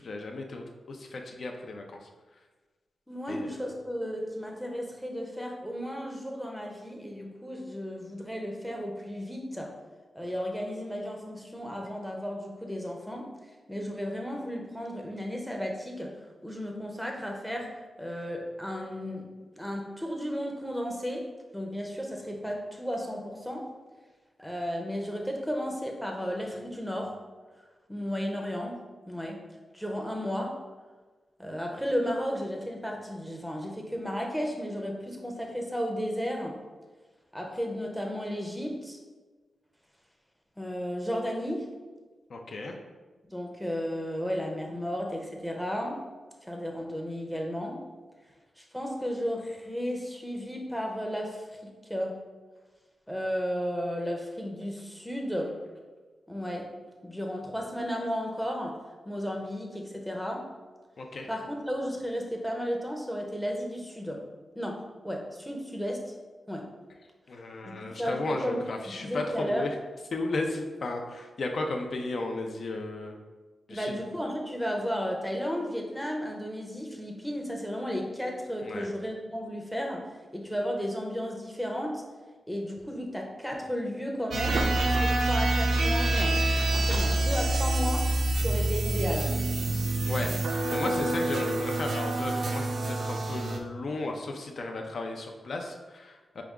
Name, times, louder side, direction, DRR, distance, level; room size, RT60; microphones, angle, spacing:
voice 1, 0.0-1.8 3.3-3.6 42.3-42.8 61.0-61.3 67.3-69.7 70.1-73.2 73.7-73.9 78.6-78.9 90.1-96.4, left 2 dB, 60° left, 3 dB, 0.5 m, -34 dB
voice 2, 3.1-9.7 10.1-13.3 13.7-19.3 19.5-23.7 24.4-27.2 27.9-28.8 29.1-29.4 29.7-30.6 31.4-36.6 37.3-39.0 40.6-41.7 43.3-46.0 46.4-47.8 48.6-52.2 53.1-55.6 56.3-56.7 57.0-58.8 59.1-60.5 61.3-64.2 64.6-66.1 66.5-66.7 67.6-68.6 68.9-69.6 73.7-82.0 82.5-88.1 88.4-89.3, equal, ahead, 1 dB, 0.6 m, -34 dB
sound 1, 84.3-93.6, right 2 dB, 75° right, 0.5 m, -27 dB
4.9 x 2.3 x 3.6 m, 1.3 s
wide cardioid pair, 115°, 0 cm